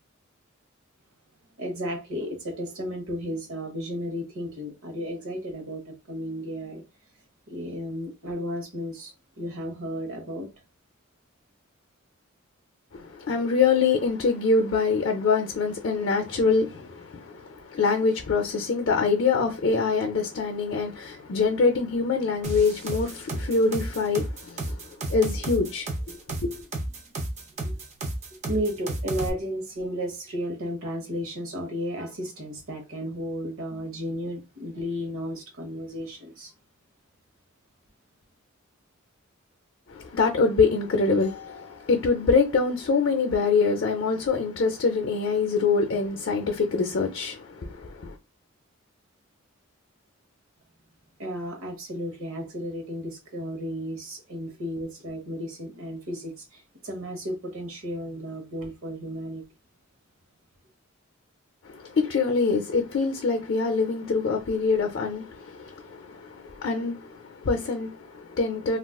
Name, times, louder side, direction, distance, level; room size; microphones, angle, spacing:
voice 1, 1.6-6.8 7.5-10.5 27.6-27.8 28.4-36.5 51.2-59.4, equal, 80° right, 0.9 m, -33 dB
voice 2, 12.9-26.5 39.9-48.1 61.6-68.8, left 4 dB, 55° left, 0.5 m, -25 dB
sound 1, 22.4-29.3, right 2 dB, 30° right, 0.5 m, -32 dB
3.6 x 2.4 x 2.3 m
head